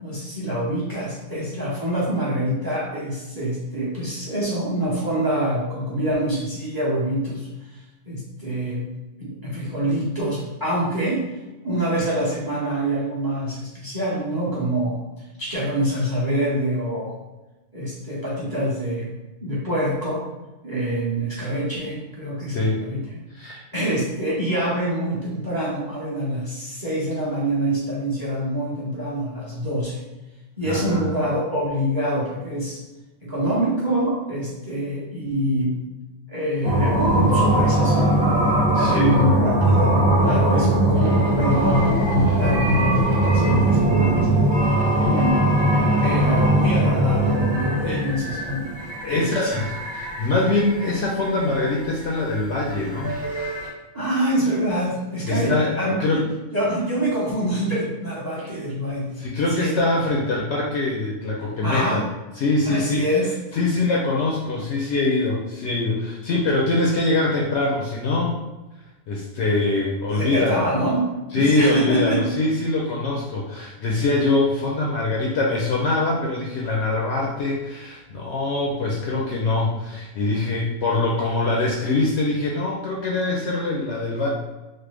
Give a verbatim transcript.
no sé si la ubicas, es la fonda Margarita, es, este, pues eso, una fonda con comida muy sencilla, huevitos, este, frijolitos, aunque una vez a la semana hay algo más especial, ¿no? Como chicharrón en salsa verde o este, patitas de, de puerco en escabeche, creo que es en Sí. escabeche. Este, y abren muy temprano, abren a las seis de la mañana y también cierran muy temprano, a las doce. Y es un Ah, lugar obligado porque es económico, este, y eh, sus precios son sí. relativamente, claro, es un como un promedio popular, doscientos personas, y eh, muy agradable en esa zona. Esas, más bien, esa fonda Margarita está en la del Valle, ¿no? Ah, es verdad. Es que Está, ah, creo, yo, yo me confundo entre Narvarte y del Valle. sí, creo que Sí, está frente al parque de Tlacopemeca. ah, Sí, sí, así sí. es. Sí, sí la conozco, sí, sí he ido, sí he ido. Sí, pero tienes que llegar temprano, si no, este, Se te acaba, olvídalo. ¿no? Sí, olvídalo, sí, sí lo conozco. Decía yo, Fonda Margarita me sonaba, pero dije, la Narvarte, no, pues creo que no. Y dije, por lo como la describiste, dije, no, creo que debe ser la del Valle.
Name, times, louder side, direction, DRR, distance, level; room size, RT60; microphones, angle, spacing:
voice 1, 0.0-7.5 8.1-8.9 9.2-11.2 11.6-15.0 15.4-17.2 17.7-19.1 19.4-20.2 20.6-23.2 23.7-30.0 30.6-32.8 33.2-35.7 36.3-38.3 38.8-44.4 45.0-45.4 46.0-48.7 49.1-49.6 53.9-56.2 56.5-59.1 59.6-59.8 61.6-62.0 62.6-63.3 70.2-71.1 71.3-72.3, right 1 dB, 20° right, -7 dB, 0.8 m, -25 dB
voice 2, 23.3-23.6 30.6-31.0 38.7-39.2 40.5-40.7 47.8-48.2 49.0-53.2 55.3-56.2 59.2-62.0 62.4-63.1 63.5-68.4 69.1-70.6 71.3-84.3, left 2 dB, 65° left, -2 dB, 0.7 m, -23 dB
sound 1, 36.6-53.7, right 1 dB, 35° right, 1.2 m, -20 dB
3.2 x 2.1 x 3.3 m, 1.1 s
omnidirectional pair, 1.4 m